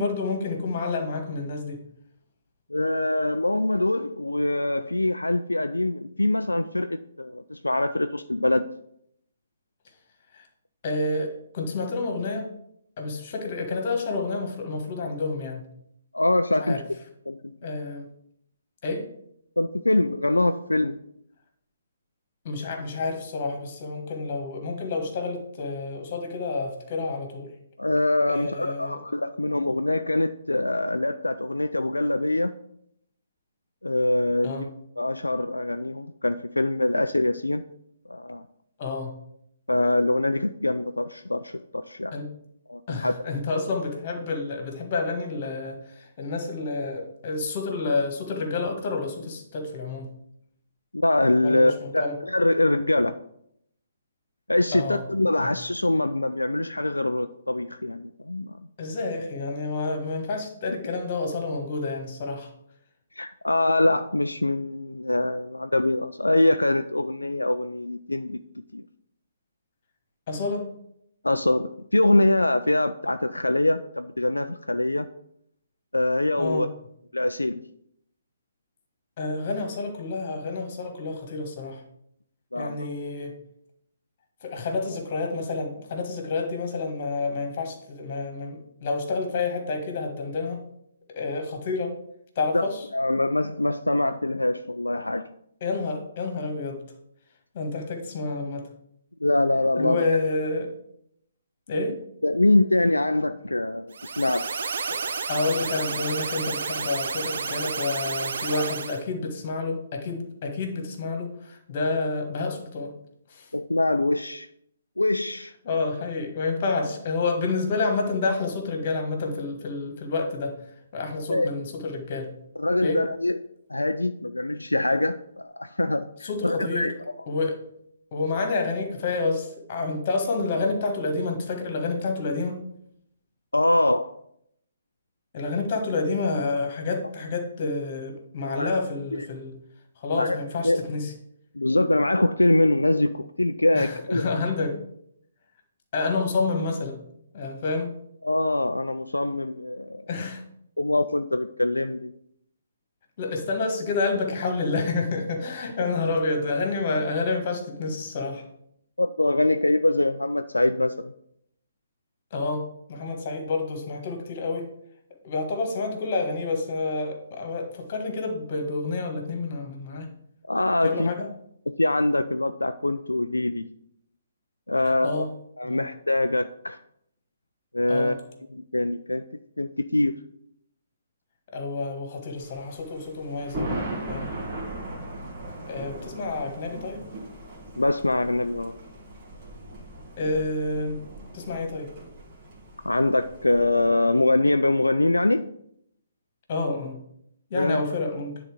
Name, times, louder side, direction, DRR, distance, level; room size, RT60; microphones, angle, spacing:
voice 1, 0.0-1.8 10.3-10.4 10.8-12.5 13.0-15.6 16.6-16.8 17.6-18.0 18.8-19.0 22.5-27.5 28.3-29.0 34.4-34.7 38.8-39.1 42.1-42.3 42.9-50.1 51.4-52.1 54.7-55.0 55.4-55.5 58.8-62.5 70.3-70.7 76.4-76.7 79.2-81.8 82.5-83.3 84.4-90.6 91.1-91.9 92.4-92.8 95.6-96.8 97.5-98.6 99.8-100.7 101.7-102.0 105.3-112.9 113.3-113.5 115.6-120.6 120.9-122.3 122.8-123.0 126.2-126.9 127.3-127.6 128.1-132.6 135.3-139.5 140.0-141.1 143.7-144.8 145.9-147.0 147.3-148.0 150.1-150.4 153.2-158.4 162.3-164.7 165.2-170.1 170.8-171.3 174.8-175.3 175.6-175.8 177.9-178.2 181.5-183.8 184.1-184.3 185.7-187.0 190.2-191.0 191.3-191.9 196.5-197.0 197.5-198.4, left 3 dB, 40° left, 4 dB, 1.8 m, -29 dB
voice 2, 2.7-8.6 16.1-16.8 17.3-17.4 19.6-21.0 27.8-32.5 33.8-34.7 35.0-37.6 38.1-38.4 39.7-42.2 42.7-43.1 50.9-53.2 54.5-58.6 63.2-68.4 68.7-68.8 71.2-75.1 75.9-76.7 77.1-77.6 82.5-82.9 92.5-92.6 92.9-95.3 99.2-100.0 102.2-104.5 113.5-114.5 115.0-115.5 121.3-121.5 122.6-123.4 123.7-127.2 133.5-134.1 138.6-138.8 139.2-139.3 140.1-140.4 140.6-140.8 141.5-144.3 148.2-150.1 150.8-152.1 159.0-161.1 170.5-171.3 171.7-173.7 174.7-175.3 175.6-176.8 177.7-178.2 178.5-179.2 179.6-180.2 187.8-188.8 192.8-195.5 197.5-197.8, left 2 dB, 80° left, 9 dB, 0.3 m, -24 dB
sound 1, 103.9-109.0, right 5 dB, 55° right, 0.6 m, -31 dB
Thunder, 182.4-193.9, right 1 dB, 35° right, 2.2 m, -38 dB
9.8 x 3.9 x 5.0 m, 0.72 s
figure-of-eight pair, 130°, 0 cm